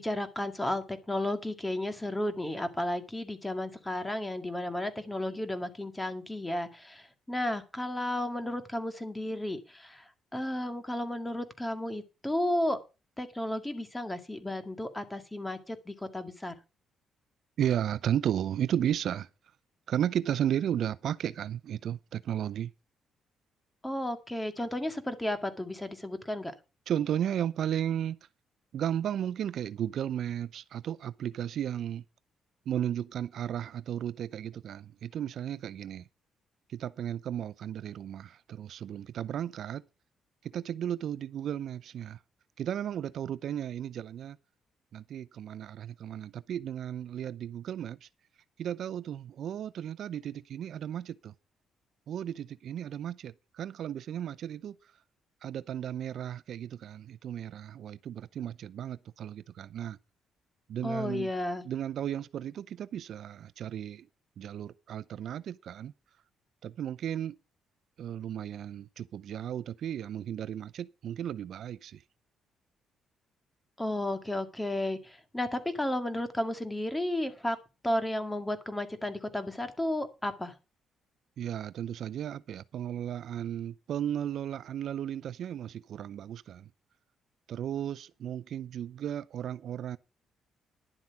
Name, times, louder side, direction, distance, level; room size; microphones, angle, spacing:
voice 1, 0.0-10.0 10.3-12.8 13.2-16.5 23.8-26.5 60.8-61.7 73.8-77.6 77.8-80.5, left 1 dB, 10° left, 1.9 m, -33 dB
voice 2, 17.6-19.3 19.9-22.7 26.9-28.2 28.7-32.0 32.7-36.0 36.7-39.8 40.4-42.2 42.6-44.4 44.9-48.1 48.6-51.3 52.1-54.8 55.4-60.0 60.7-61.3 61.6-64.1 64.4-65.9 66.6-67.4 68.0-72.0 81.4-86.7 87.5-90.0, right 10 dB, 70° right, 0.5 m, -34 dB
11.0 x 7.6 x 5.8 m
cardioid pair, 90°, 0 cm